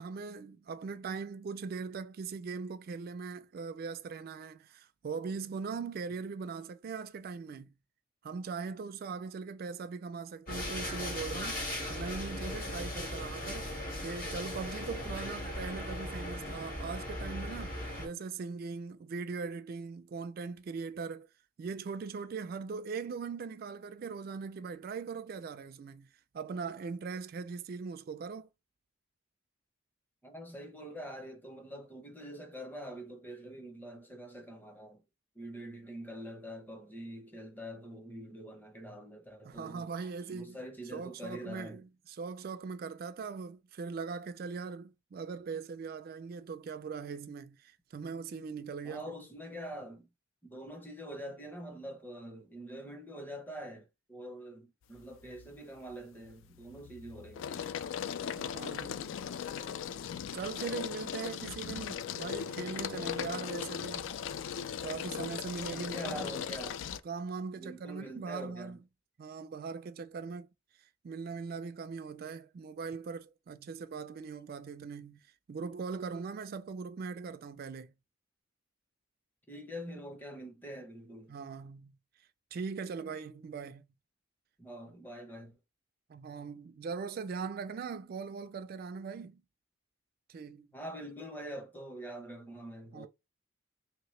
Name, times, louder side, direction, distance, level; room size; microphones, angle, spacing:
voice 1, 0.0-7.7 8.2-13.7 14.0-21.3 21.6-26.1 26.3-28.5 39.4-40.6 40.9-49.1 58.4-59.2 60.3-64.1 64.8-66.4 67.0-68.8 69.2-70.5 71.0-75.2 75.5-77.9 81.3-82.0 82.5-83.8 86.1-89.4 90.3-90.7 92.9-93.1, right 5 dB, 45° right, 0.3 m, -40 dB
sound 1, 10.5-18.1, left 1 dB, 45° left, 1.5 m, -38 dB
voice 2, 30.2-35.0 35.4-41.8 48.8-50.1 50.4-57.6 65.7-66.8 67.6-68.8 79.5-81.3 84.6-85.6 90.7-93.1, equal, 10° left, 0.7 m, -45 dB
water on metal and glass, 55.0-55.5 55.9-67.0, left 8 dB, 70° left, 0.3 m, -38 dB
3.0 x 2.8 x 3.1 m
head